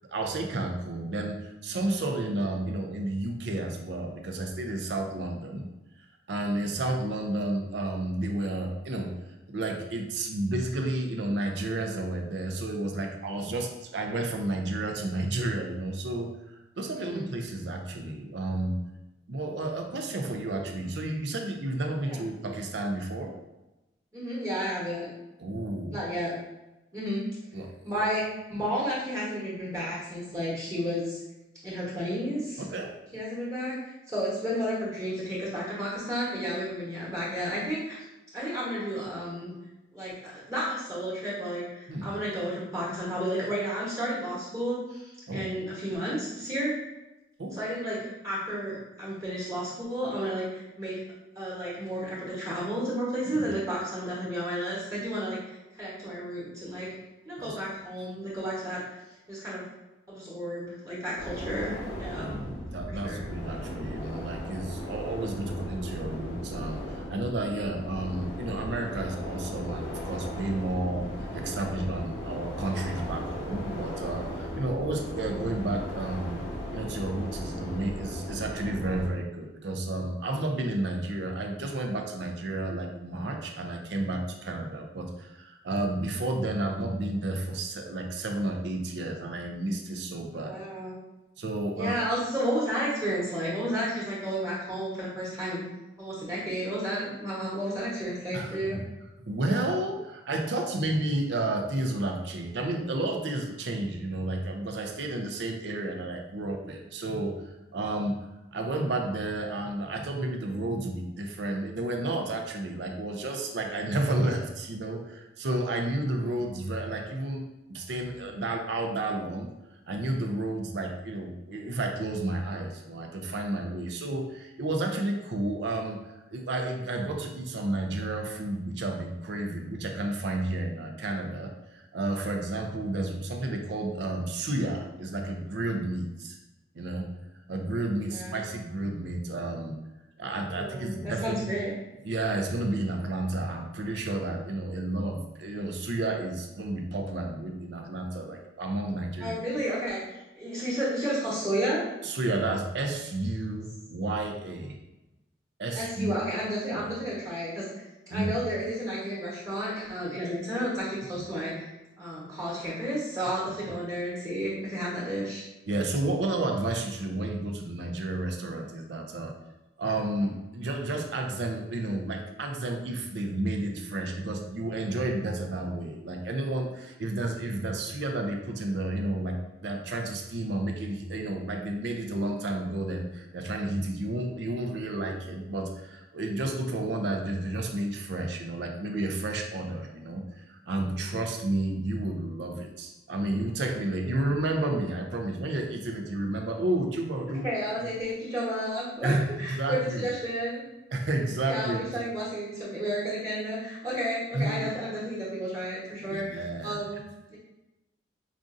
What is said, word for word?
I'll say Cancun, then some sort in um, you know in the U K as well because I stayed in South London, and in South London um, they were you know like it's basically you know Nigerians that were there, so it was like I was just I went from Nigeria to Nigeria, you know. So those are the only places actually. Um, well, a, a question for you actually. So you, you said that you've never been to Pakistan before. Ooh, Not yet. hmm well, My mom actually hasn't even been back since like she was in her twenties. okay. She hasn't been back. So it's been one of her dreams to take us back to Pakistan. But yeah, we haven't been yet back yet. I think I think I'm gonna do um like uh, not a solo trip, but like Hmm. I'm gonna go to Pakistan probably like right now. I'm starting law school Oh, in a few months this year. So oh, I think like after I'm finished law school, I'm gonna like make uh like more of an effort to travel to more places, and hmm. like Pakistan will definitely be on my list. I do want to like connect to my roots and like you know go That's back home, like go back to that, just kind of absorb like that culture. Yeah, That for that's sure. good actually. You know, like it's al- always good to connect to your roots. And I know that yeah, um, you know, America is awesome and of course way more established than our countries back home. But uh, you know, always uh, going back um, you know, to your roots is make is, is actually very very good because um, I've not been in Nigeria. I just went back to Nigeria like March and I came back to Canada. But uh, before then, I've not been there for se- like seven or eight years, and I missed it so bad. Wow. So uh, Yeah. Also, so what was that experience like? What was that experience like going back home for the first time in almost a decade? What was that? How, how- what was that experience like for you? Well, I thought maybe uh, things would have changed. I mean, a lot of things changed, you know, like uh, because I stayed in the same area that I grew up in. So um, I went back there and I thought maybe the roads would be different. They were not actually. Like it was just like I never left, you know. So I knew the roads very like even staying uh, that out that long. I knew the roads like you know if I closed my eyes, you know, I could find my way. So it was actually cool. Um, I, I got to eat some Nigerian food which I've been craving, which I can't find here in uh, Canada. Uh, for example, there's something they call um, suya. It's like a grilled meat, you know, a grilled meat, Yeah. spicy grilled meat. Um, I, I think it's Mm, that sounds definitely, great. yeah, it's going to be in Atlanta. I'm pretty sure that, you know, a lot of, you know, suya is going to be popular in in Atlanta, like among Oh, Nigerian really? people. Okay. So you said you said it's called soya? Suya, that's S U Y A. S U. S U. Okay, I'm definitely I'm Yeah. definitely gonna try it because I know there there's a Nigerian restaurant um in Atlanta. It's actually close to my um college campus, so I'll definitely go in there and see if they have that dish. Yeah, so what, what I would advise you to do when you go to the Nigerian restaurant is that uh um just just ask them, you know, like ask them if they've made it fresh because you enjoy it better that way. Like anyone, if there's if there's suya that they put in the, you know, like they're trying to steam or make it, you know, like they made it a long time ago, then they're trying to heat it, you won't you won't really like it. But it just look for one that they, they just made fresh, you know, like maybe a fresh order, you know. And trust me, you will love it. I mean, you take me like you remember me. I promise. When you're eating it, you remember. Oh, Chuba, you Okay, I'll say thank you, Choma, for the exactly, suggestion. Yeah, I'll exactly. be sending blessings from America to Canada. Okay, okay, I definitely, I'm definitely, definitely will try it for sure. Yeah. Um,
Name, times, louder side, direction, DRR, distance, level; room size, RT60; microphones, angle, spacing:
voice 1, 0.0-5.7 6.3-9.1 9.5-18.8 19.3-23.3 25.4-26.0 27.5-28.1 32.6-32.9 41.9-42.1 45.3-45.5 47.4-47.6 53.3-53.5 57.4-57.6 62.1-76.4 76.7-90.5 91.4-92.0 98.3-98.9 99.2-107.4 107.7-119.5 119.9-136.4 136.7-137.1 137.5-139.8 140.2-141.6 142.0-149.4 152.0-154.8 155.6-156.1 156.7-156.9 158.1-158.3 161.1-161.2 163.6-163.7 165.7-169.3 169.8-197.5 197.7-197.9 199.0-200.1 200.9-201.9 204.3-204.7 206.0-206.8, right 2 dB, 75° right, 3 dB, 0.5 m, -31 dB
voice 2, 17.0-17.3 22.0-22.3 24.1-25.1 25.9-26.3 26.9-27.2 27.8-28.2 28.5-31.2 31.6-32.6 33.1-38.0 38.3-39.5 39.9-46.7 47.5-48.0 48.2-51.0 51.3-56.9 57.2-59.0 59.3-59.6 60.1-61.7 62.0-62.4 62.9-63.2 67.6-67.7 90.3-91.0 91.7-95.7 96.0-98.8 116.2-116.4 138.1-138.4 140.5-141.7 149.2-150.0 150.3-151.8 155.7-161.7 162.0-165.4 170.2-170.3 191.0-191.2 194.0-194.3 197.4-200.6 201.4-207.4, equal, 20° right, -7 dB, 1.0 m, -32 dB
sound 1, 61.2-79.1, equal, 90° left, 1.1 m, -37 dB
5.0 x 2.5 x 2.5 m, 1.0 s
head